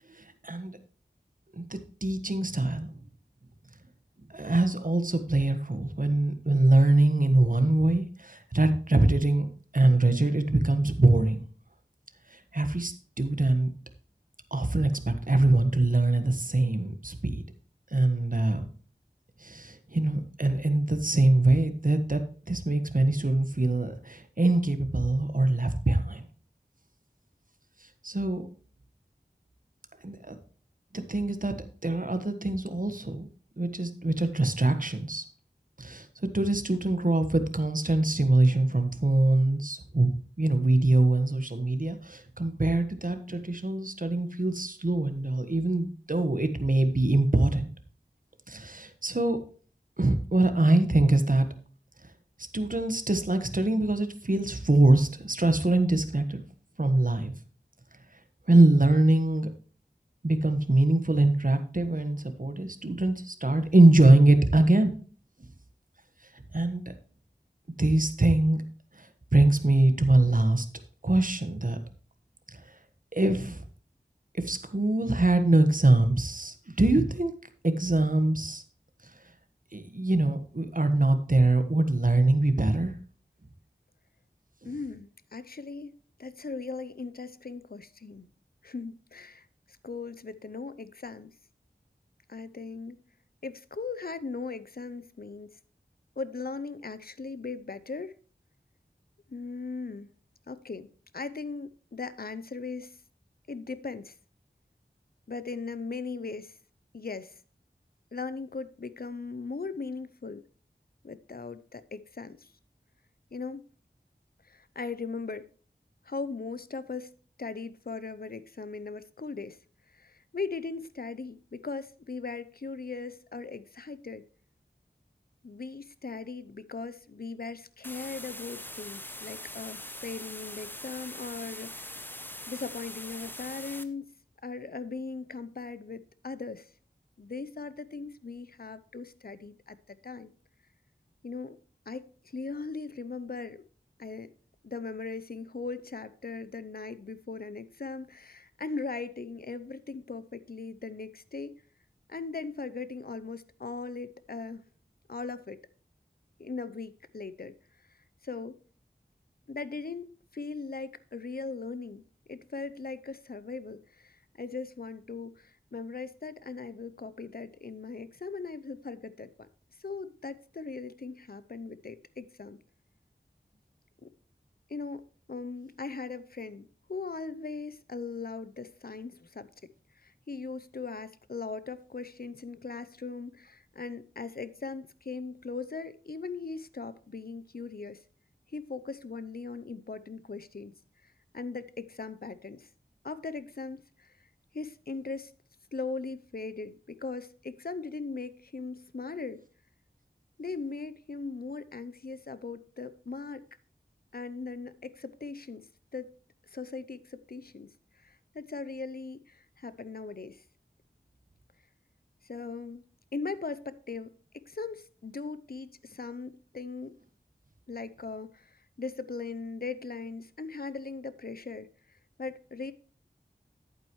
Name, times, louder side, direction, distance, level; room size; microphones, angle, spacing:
voice 1, 0.2-0.8 1.6-2.9 4.3-9.5 9.7-11.4 12.3-13.7 14.5-17.4 17.9-18.6 19.4-22.2 22.5-26.3 28.0-28.5 30.0-30.4 30.9-31.5 31.8-33.3 33.6-35.2 35.8-40.1 40.4-47.7 48.5-49.4 50.0-51.5 52.5-56.4 56.8-57.3 58.5-59.5 60.2-64.9 66.5-66.8 67.8-68.6 68.9-70.6 71.0-71.8 72.5-72.6 73.1-73.6 74.3-77.3 77.6-78.6 79.7-82.9, right 2 dB, 50° right, 1.4 m, -23 dB
voice 2, 84.6-85.9 86.2-88.3 88.6-91.3 92.3-93.0 93.4-95.6 96.2-98.2 99.3-100.1 100.5-103.0 103.5-104.2 105.3-106.6 106.9-107.4 108.1-110.5 111.0-112.5 113.3-113.7 114.4-115.5 116.0-117.1 117.4-119.6 119.9-124.2 125.4-132.1 132.5-134.1 134.4-136.7 137.2-140.3 141.2-141.6 141.9-143.7 144.0-144.3 144.6-151.6 152.1-154.6 155.1-155.6 156.4-157.6 158.2-158.6 159.5-162.0 162.3-169.5 169.8-172.6 174.0-174.1 174.7-179.5 180.0-188.0 188.5-190.7 191.0-192.7 193.0-194.2 194.5-195.3 195.7-199.4 200.4-203.5 204.1-205.7 205.9-206.1 206.5-207.7 208.0-210.4 212.2-212.8 213.1-214.1 214.4-216.9 217.7-222.7, left 4 dB, 60° left, 0.6 m, -39 dB
sound 1, 127.8-133.8, left 1 dB, 10° left, 0.8 m, -42 dB
11.0 x 8.9 x 3.1 m
wide cardioid pair, 40°, 18 cm